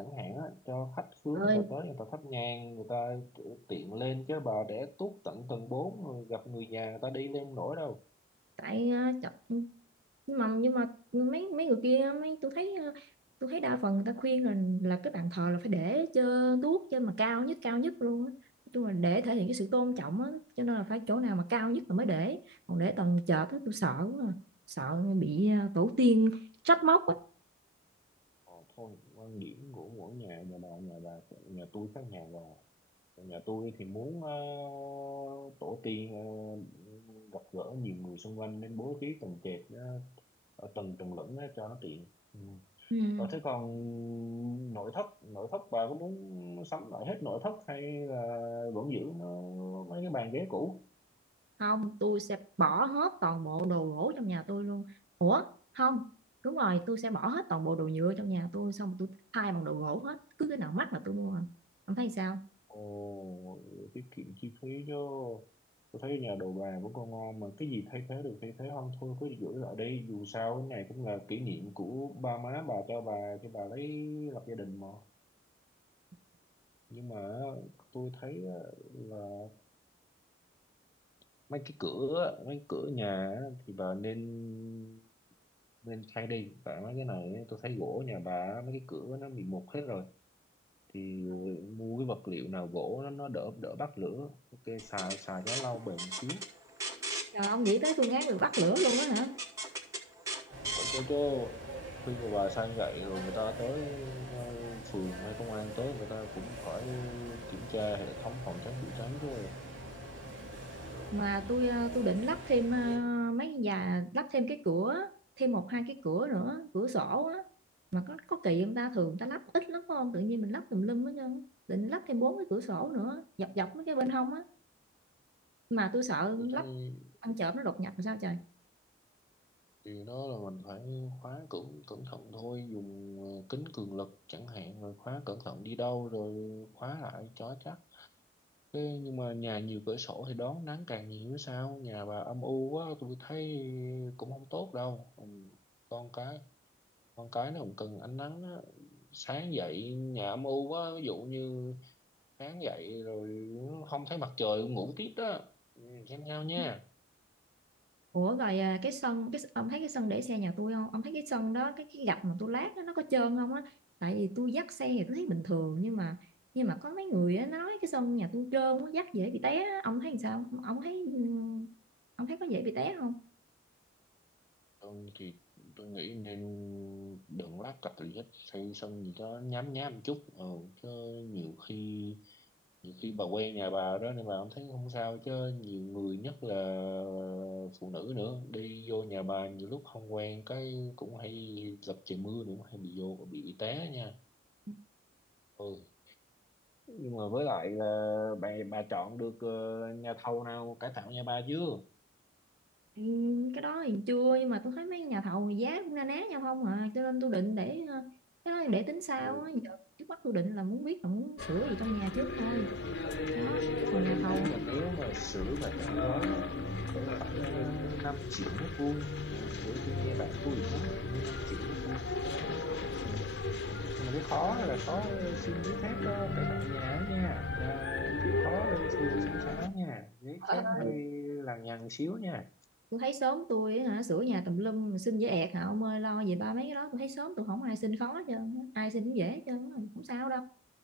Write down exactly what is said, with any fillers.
chẳng hạn á, cho khách khứa người ta Ơi, tới người ta thắp nhang, người ta tiện lên, chứ bà để tuốt tận tầng bốn rồi gặp người nhà người ta đi lên không nổi đâu. tại ờ, chợ, nhưng mà nhưng mà mấy mấy người kia mấy tôi thấy ờ, tôi thấy đa phần người ta khuyên là là cái bàn thờ là phải để cho tuốt trên mà cao nhất cao nhất luôn á. Nói chung là để thể hiện cái sự tôn trọng á, cho nên là phải chỗ nào mà cao nhất là mới để, còn để tầng chợt á tôi sợ quá à. Sợ bị ờ, tổ tiên trách móc á. Ờ, thôi quan điểm của mỗi nhà, nhà bà nhà bà nhà tôi khác nhà bà. Nhà tôi thì muốn ờ, tổ tiên ờ, gặp gỡ nhiều người xung quanh nên bố trí tầng trệt á, ở tầng tầng lửng á, cho nó tiện. Ừ. Ừ. Ờ, thế còn nội thất nội thất bà có muốn sắm lại hết nội thất hay là vẫn giữ nó mấy cái bàn ghế cũ? Không, tôi sẽ bỏ hết toàn bộ đồ gỗ trong nhà tôi luôn. Ủa, không, đúng rồi, tôi sẽ bỏ hết toàn bộ đồ nhựa trong nhà tôi, xong tôi thay bằng đồ gỗ hết, cứ cái nào mắc là tôi mua à. Ông thấy sao? Ồ, tiết kiệm chi phí chứ. Tôi thấy nhà đầu bà vẫn còn ngon mà, cái gì thay thế được thay thế, không thôi cứ giữ lại đây, dù sao cái này cũng là kỷ niệm của ba má bà cho bà cho bà lấy lập gia đình mà. Nhưng mà tôi thấy á, là mấy cái cửa á, mấy cái cửa nhà á, thì bà nên nên thay đi, tại mấy cái này á, tôi thấy gỗ nhà bà á, mấy cái cửa nó bị mục hết rồi, thì mua cái vật liệu nào gỗ nó nó đỡ đỡ bắt lửa, ok, xài xài cho nó lâu bền một xíu. Trời, ông nghĩ tới phương án được bắt lửa luôn á hả? Chứ chứ khi mà bà sang vậy rồi người ta tới ờ, phường hay công an tới, người ta cũng phải kiểm tra hệ thống phòng cháy chữa cháy chứ. Mà tôi ờ, tôi định lắp thêm ờ, mấy nhà lắp thêm cái cửa, thêm một hai cái cửa nữa, cửa sổ á. Mà có có kỳ người ta thường ta lắp ít lắm phải không? Tự nhiên mình lắp tùm lum hết trơn. Định lắp thêm bốn cái cửa sổ nữa, dọc dọc mấy cái bên hông á. Mà tôi sợ Tôi lắp thấy ăn trộm nó đột nhập làm sao trời. thì đó là mình phải khóa cẩn cẩn thận thôi, dùng ờ, kính cường lực chẳng hạn, rồi khóa cẩn thận đi đâu rồi khóa lại cho chắc. Thế nhưng mà nhà nhiều cửa sổ thì đón nắng càng nhiều, sao nhà bà âm u quá tôi thấy cũng không tốt đâu. Ừ, con cái con cái nó cũng cần ánh nắng á. Sáng dậy nhà âm u quá, ví dụ như sáng dậy rồi không thấy mặt trời ngủ tiếp đó. Ừ, xem nhau nha. Ủa rồi à, cái sân cái ông thấy cái sân để xe nhà tôi không? Ông thấy cái sân đó cái cái gạch mà tôi lát đó, nó có trơn không á? Tại vì tôi dắt xe thì tôi thấy bình thường, nhưng mà nhưng mà có mấy người á nói cái sân nhà tôi trơn quá, dắt dễ bị té á. Ông thấy sao? Ông thấy ừm, ông thấy có dễ bị té không? Tôi thì tôi nghĩ nên đừng lát gạch gì hết, xây sân gì cho nhám nhám một chút, ừ, chứ nhiều khi nhiều khi bà quen nhà bà đó nên bà không thấy không sao, chứ nhiều người nhất là phụ nữ nữa đi vô nhà bà nhiều lúc không quen cái cũng hay gặp trời mưa nữa, hay bị vô bị, bị té nha. Ừ. Nhưng mà với lại là bà bà chọn được ờ, nhà thầu nào cải tạo nhà bà chưa? Ừm, cái đó thì chưa, nhưng mà tôi thấy mấy nhà thầu thì giá cũng na ná nhau không à, cho nên tôi định để ờ, cái đó để tính sau Ừ. á. Giờ trước mắt tôi định là muốn biết là muốn sửa gì trong nhà trước thôi. Đó, còn nhà thầu. Nhưng mà nếu mà sửa lại cái đó cỡ khoảng năm triệu mét vuông, sửa cho nghe bạn tôi nó năm triệu mét vuông. Nhưng mà cái khó là khó xin giấy phép đó, cải tạo nhà á nha, và chịu khó lên xin sẵn sáo nha, giấy Trời phép ơi, hơi lằng nhằng xíu nha. tôi thấy sớm tôi á hả, sửa nhà tùm lum xin dễ ẹt hả ông ơi, lo gì ba mấy cái đó, tôi thấy sớm tôi không ai xin khó hết trơn á. Ai xin cũng dễ hết trơn á, không sao đâu.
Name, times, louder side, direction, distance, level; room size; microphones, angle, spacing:
voice 1, 0.0-8.0 28.5-32.6 33.2-40.1 40.6-42.1 42.3-42.9 43.2-50.9 62.7-65.5 65.9-75.0 76.9-79.6 81.5-85.0 85.8-90.1 90.9-94.4 94.6-96.5 100.7-101.7 102.1-109.6 126.4-127.1 129.8-138.1 138.7-145.6 145.9-146.4 147.2-151.9 152.4-155.5 155.8-156.8 174.8-182.5 182.8-194.2 195.6-196.1 196.9-201.8 209.2-209.5 214.1-222.2 223.0-223.3 224.0-232.5, left 2 dB, 15° left, 0.4 m, -39 dB
voice 2, 1.4-1.7 8.6-9.7 10.3-13.0 13.4-18.3 18.7-22.4 22.7-24.4 24.8-26.4 26.6-27.2 42.9-43.3 51.6-54.9 55.2-55.5 55.8-56.0 56.4-61.5 61.9-62.4 91.3-91.4 97.3-99.3 111.1-115.1 115.4-117.4 117.9-121.4 121.7-124.4 125.7-126.7 127.2-128.4 156.6-156.7 158.1-163.6 164.0-166.2 166.5-171.7 172.2-173.2 194.7-194.8 203.0-208.1 208.5-209.8 210.1-212.7 213.3-213.6 213.9-214.5 230.4-230.9 232.9-240.4, right 2 dB, 55° right, 0.8 m, -31 dB
sound 1, 94.8-101.0, right 2 dB, 15° right, 1.0 m, -38 dB
sound 2, 100.5-113.0, equal, 90° right, 3.1 m, -43 dB
sound 3, 211.4-229.7, left 3 dB, 60° left, 0.6 m, -35 dB
12.0 x 4.7 x 6.7 m
head